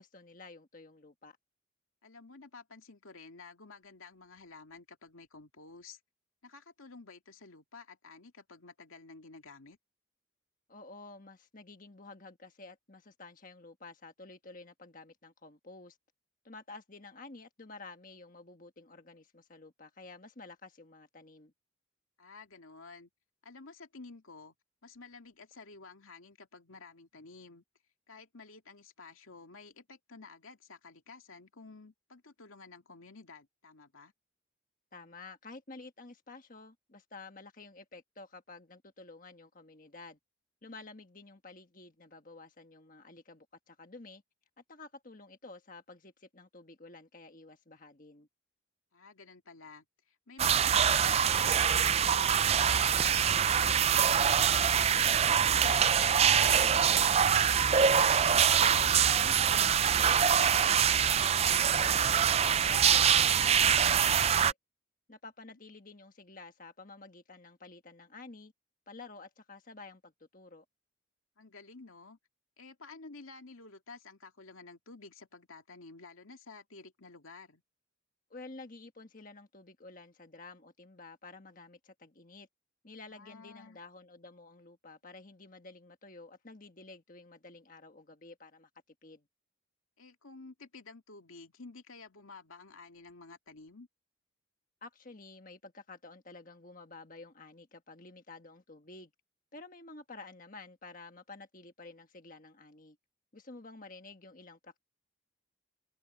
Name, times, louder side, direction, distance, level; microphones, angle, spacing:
voice 1, 0.0-1.4 10.7-16.0 16.4-21.5 34.9-40.2 40.6-44.2 44.7-48.3 58.4-64.6 65.1-68.5 68.9-70.6 78.3-82.5 82.8-88.7 89.0-89.2 94.8-99.1 99.5-103.0 103.3-104.8, left 3 dB, 40° left, 1.5 m, -51 dB
voice 2, 2.0-6.0 6.4-9.8 22.2-23.1 23.4-24.5 24.8-27.6 28.1-34.1 48.9-54.7 55.1-57.8 65.5-65.6 71.4-72.2 72.6-77.6 83.1-83.8 90.0-93.9, left 3 dB, 90° left, 2.4 m, -52 dB
sound 1, 50.4-64.5, right 8 dB, 30° right, 0.4 m, -24 dB
head